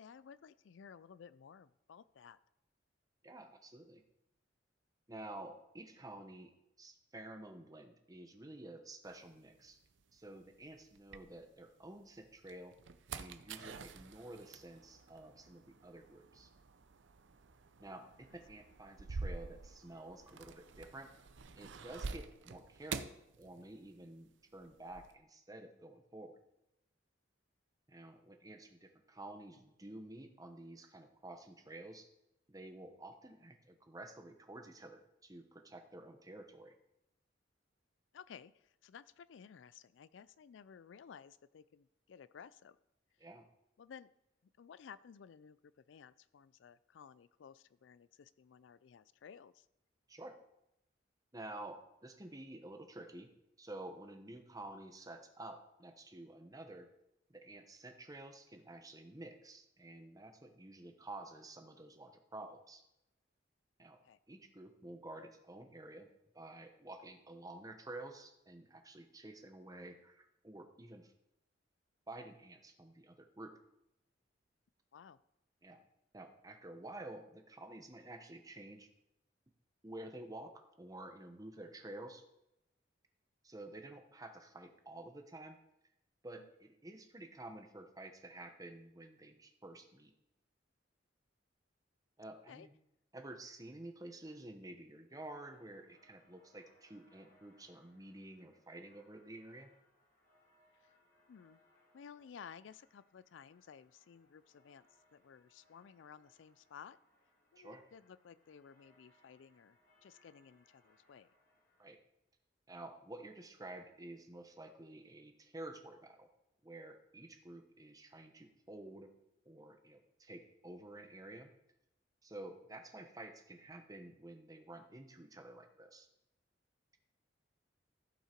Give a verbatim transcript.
I would like to hear a little bit more about that. Yeah, absolutely. Now, each colony's pheromone blend is really a special mix. So the ants know that their own scent trail and usually ignore the scents of some of the other groups. Now, if an ant finds a trail that smells a little bit different, it does get more careful or may even turn back instead of going forward. Now, when ants from different colonies do meet on these kind of crossing trails, they will often act aggressively towards each other to protect their own territory. Okay, so that's pretty interesting. I guess I never realized that they could get aggressive. Yeah. Well, then, what happens when a new group of ants forms a colony close to where an existing one already has trails? Sure. Now, this can be a little tricky. So, when a new colony sets up next to another, the ant scent trails can actually mix, and that's what usually causes some of those larger problems. Now, Okay. each group will guard its own area by walking along their trails and actually chasing away or even fighting ants from the other group. Wow. Yeah. Now, after a while, the colonies might actually change where they walk or you know move their trails, so they don't have to fight all of the time. But it is pretty common for fights to happen when they first meet. Uh, have Okay. you ever seen any places in maybe your yard where it kind of looks like two ant groups are meeting or fighting over the area? Hmm. Well, yeah, I guess a couple of times I've seen groups of ants that were swarming around the same spot, and Sure. it did look like they were maybe fighting or just getting in each other's way. Right. Now, what you're described is most likely a territory battle where each group is trying to hold or you know take over an area. So that's why fights can happen when they run into each other like this.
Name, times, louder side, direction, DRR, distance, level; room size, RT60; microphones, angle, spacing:
voice 1, 0.0-2.4 38.1-42.8 43.8-44.1 44.6-49.7 64.0-64.2 74.9-75.2 86.4-86.5 92.5-92.7 100.7-101.0 101.3-101.6 101.9-104.8 105.1-107.0 107.5-111.3, left 7 dB, 75° left, 17 dB, 0.4 m, -56 dB
voice 2, 3.2-4.0 5.1-6.5 6.8-9.8 10.1-12.7 13.1-16.5 17.8-21.1 21.5-26.4 27.9-32.1 32.5-36.7 43.2-43.5 50.1-50.4 51.3-53.3 53.6-56.9 57.3-62.8 63.8-64.0 64.3-66.1 66.3-71.1 72.1-73.5 75.6-75.8 76.1-78.9 79.8-82.2 83.4-85.6 86.2-90.1 92.2-92.7 93.1-99.7 107.6-107.8 111.8-112.0 112.7-116.3 116.6-119.1 119.4-121.5 122.2-126.1, right 1 dB, 20° right, 6 dB, 1.0 m, -51 dB
sound 1, 9.1-11.9 12.3-24.1 24.3-25.1, right 4 dB, 70° right, 0.6 m, -48 dB
sound 2, 95.1-111.9, left 1 dB, 50° left, 2.0 m, -72 dB
15.0 x 5.6 x 4.5 m, 0.85 s
head